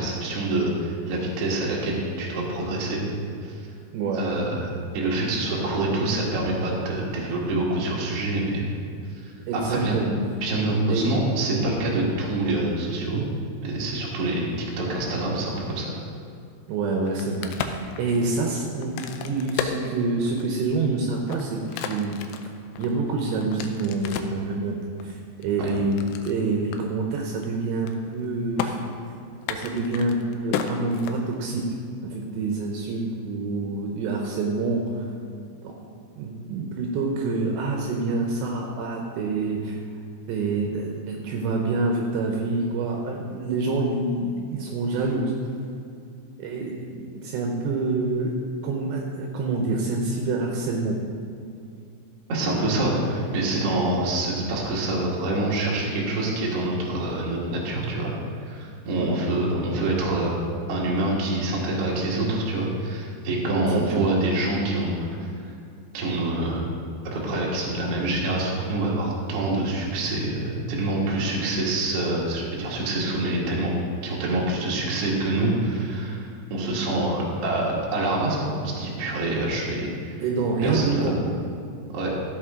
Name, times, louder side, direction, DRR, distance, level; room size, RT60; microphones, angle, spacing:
voice 1, 0.0-3.0 3.4-3.6 4.1-8.6 9.2-9.9 10.4-13.2 13.6-14.5 14.8-16.0 25.6-25.7 52.3-58.1 58.4-60.3 60.7-65.3 65.9-66.6 67.0-73.7 74.0-80.2 80.6-81.2 81.9-82.1, right 2 dB, 60° right, -4 dB, 1.5 m, -26 dB
voice 2, 3.9-4.2 9.5-10.2 10.9-11.1 16.7-22.2 22.8-28.8 29.5-31.7 32.0-35.0 35.6-35.8 36.1-39.8 40.3-45.3 46.4-48.3 48.6-51.0 58.9-59.2 63.4-64.1 80.2-81.2, right 3 dB, 80° right, 1 dB, 2.7 m, -27 dB
Crack, 16.9-20.6 21.1-24.4 25.0-26.4 26.7-26.8 27.1-27.4 27.7-28.2 28.6-28.7 29.4-31.6, left 8 dB, 85° left, 3.1 m, -33 dB
14.0 x 7.9 x 3.7 m, 2.4 s
omnidirectional pair, 5.7 m